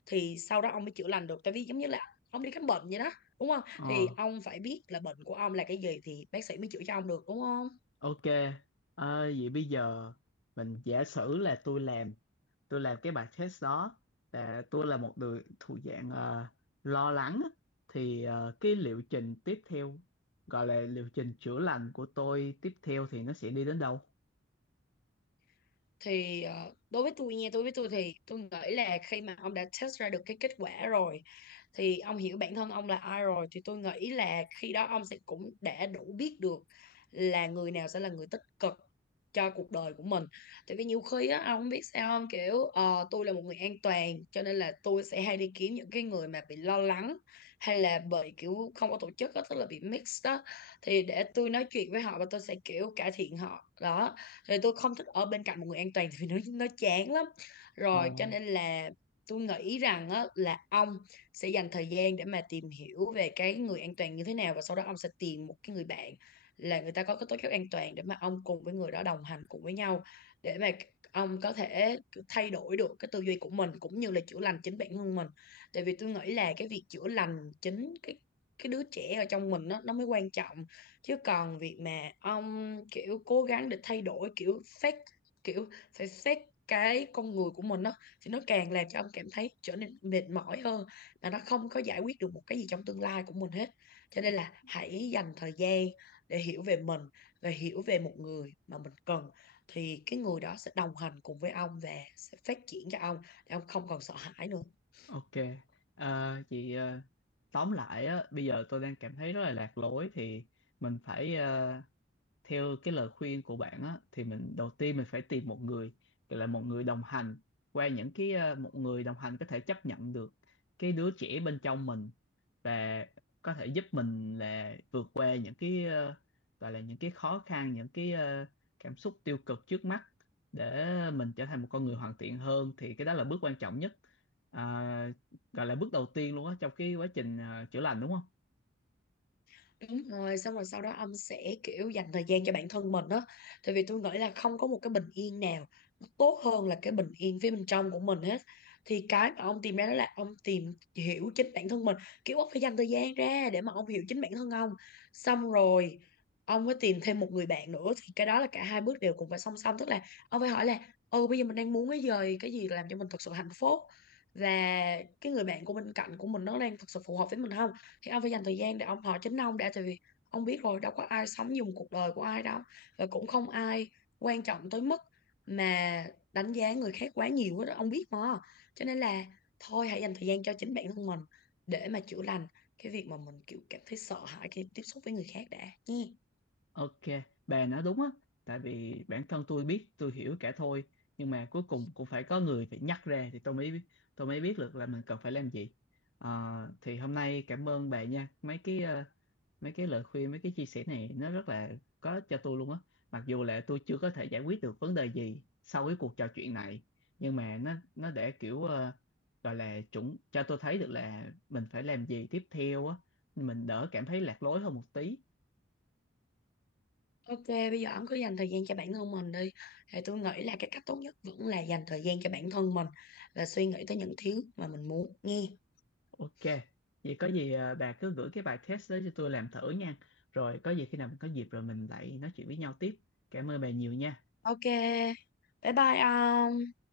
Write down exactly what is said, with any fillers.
thì sau đó ông mới chữa lành được. Tại vì giống như là ông đi khám bệnh vậy đó, đúng không? Thì Ờ, ông phải biết là bệnh của ông là cái gì thì bác sĩ mới chữa cho ông được, đúng không? ok. Ờ, vậy bây giờ mình giả sử là tôi làm tôi làm cái bài test đó, và tôi là một người thuộc dạng ờ, lo lắng á, thì ờ, cái liệu trình tiếp theo, gọi là liệu trình chữa lành của tôi tiếp theo thì nó sẽ đi đến đâu? Thì ờ, đối với tôi nha, đối với tôi thì tôi nghĩ là khi mà ông đã test ra được cái kết quả rồi, thì ông hiểu bản thân ông là ai rồi, thì tôi nghĩ là khi đó ông sẽ cũng đã đủ biết được là người nào sẽ là người tích cực cho cuộc đời của mình. Tại vì nhiều khi á, ông không biết sao không, kiểu ờ, tôi là một người an toàn cho nên là tôi sẽ hay đi kiếm những cái người mà bị lo lắng hay là bị kiểu không có tổ chức á, tức là bị mixed đó, thì để tôi nói chuyện với họ và tôi sẽ kiểu cải thiện họ đó. Thì tôi không thích ở bên cạnh một người an toàn vì nó nó chán lắm. Ờ, Rồi cho nên là tôi nghĩ rằng á, là ông sẽ dành thời gian để mà tìm hiểu về cái người an toàn như thế nào, và sau đó ông sẽ tìm một cái người bạn là người ta có cái tố chất an toàn để mà ông cùng với người đó đồng hành cùng với nhau, để mà ông có thể thay đổi được cái tư duy của mình cũng như là chữa lành chính bản thân mình. Tại vì tôi nghĩ là cái việc chữa lành chính cái cái đứa trẻ ở trong mình nó nó mới quan trọng, chứ còn việc mà ông kiểu cố gắng để thay đổi kiểu fake, kiểu phải fake cái con người của mình đó, thì nó càng làm cho ông cảm thấy trở nên mệt mỏi hơn, mà nó không có giải quyết được một cái gì trong tương lai của mình hết. Cho nên là hãy dành thời gian để hiểu về mình và hiểu về một người mà mình cần, thì cái người đó sẽ đồng hành cùng với ông và sẽ phát triển cho ông để ông không còn sợ hãi nữa. ok. Ờ, chị ờ, tóm lại á, bây giờ tôi đang cảm thấy rất là lạc lối, thì mình phải ờ, theo cái lời khuyên của bạn á, thì mình đầu tiên mình phải tìm một người, gọi là một người đồng hành, qua những cái ờ, một người đồng hành có thể chấp nhận được cái đứa trẻ bên trong mình, và có thể giúp mình là vượt qua những cái ờ, gọi là những cái khó khăn, những cái ờ, cảm xúc tiêu cực trước mắt, để mình trở thành một con người hoàn thiện hơn. Thì cái đó là bước quan trọng nhất, à, gọi là bước đầu tiên luôn á trong cái quá trình ờ, chữa lành, đúng không? Đúng rồi, xong rồi sau đó ông sẽ kiểu dành thời gian cho bản thân mình đó. Tại vì tôi nghĩ là không có một cái bình yên nào nó tốt hơn là cái bình yên phía bên trong của mình hết. Thì cái mà ông tìm ra đó là ông tìm hiểu chính bản thân mình. Kiểu ông phải dành thời gian ra để mà ông hiểu chính bản thân ông. Xong rồi ông mới tìm thêm một người bạn nữa. Thì cái đó là cả hai bước đều cùng phải song song. Tức là ông phải hỏi là ừ bây giờ mình đang muốn cái gì, cái gì làm cho mình thật sự hạnh phúc, và cái người bạn của bên cạnh của mình nó đang thật sự phù hợp với mình không. Thì ông phải dành thời gian để ông hỏi chính ông đã. Tại vì ông biết rồi, đâu có ai sống dùng cuộc đời của ai đâu, và cũng không ai quan trọng tới mức mà đánh giá người khác quá nhiều hết đó, ông biết mà. Cho nên là thôi hãy dành thời gian cho chính bản thân mình để mà chữa lành cái việc mà mình kiểu cảm thấy sợ hãi khi tiếp xúc với người khác đã nha. Ok, bà nói đúng á, tại vì bản thân tôi biết tôi hiểu cả thôi, nhưng mà cuối cùng cũng phải có người phải nhắc ra thì tôi mới tôi mới biết được là mình cần phải làm gì. Ờ, thì hôm nay cảm ơn bà nha, mấy cái ờ, mấy cái lời khuyên, mấy cái chia sẻ này nó rất là có ích cho tôi luôn á. Mặc dù là tôi chưa có thể giải quyết được vấn đề gì sau cái cuộc trò chuyện này, nhưng mà nó nó để kiểu ờ, gọi là chuẩn cho tôi thấy được là mình phải làm gì tiếp theo á, mình đỡ cảm thấy lạc lối hơn một tí. Ok, bây giờ ông cứ dành thời gian cho bản thân mình đi. Thì tôi nghĩ là cái cách tốt nhất vẫn là dành thời gian cho bản thân mình và suy nghĩ tới những thứ mà mình muốn nghe. Ok, vậy có gì à, bà cứ gửi cái bài test đó cho tôi làm thử nha. Rồi có gì khi nào mình có dịp rồi mình lại nói chuyện với nhau tiếp. Cảm ơn bà nhiều nha. Ok, bye bye ông.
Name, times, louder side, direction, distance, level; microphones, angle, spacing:
voice 1, 0.1-7.8 26.0-38.8 39.3-58.9 59.3-66.3 66.6-70.9 71.1-78.2 78.6-85.1 85.4-97.1 97.4-99.3 99.7-102.1 102.5-104.6 105.0-105.1 139.5-145.7 146.2-156.0 156.5-163.9 164.4-170.0 170.3-173.9 174.2-175.0 175.5-178.5 178.8-179.4 179.6-181.3 181.7-182.5 182.8-186.2 217.3-225.6 234.4-235.2 235.6-236.7, left 6 dB, 50° left, 0.3 m, -34 dB
voice 2, 3.8-4.1 8.0-8.6 9.0-10.1 10.6-12.2 12.7-14.0 14.3-16.5 16.8-17.5 17.9-20.0 20.5-24.0 57.9-58.3 94.2-94.3 105.1-105.6 106.0-107.0 107.5-110.4 110.8-111.9 112.4-115.9 116.3-117.4 117.7-120.3 120.8-122.1 122.6-123.1 123.4-126.2 126.6-128.5 128.8-130.1 130.5-133.9 134.5-135.1 135.5-138.3 186.8-188.2 188.5-190.9 191.2-193.8 194.2-195.7 196.2-199.1 199.6-202.8 203.1-205.4 205.7-206.8 207.2-209.0 209.4-213.0 213.4-215.2 226.2-226.7 227.0-230.0 230.3-233.0 233.3-234.2, left 3 dB, 80° left, 1.6 m, -35 dB
head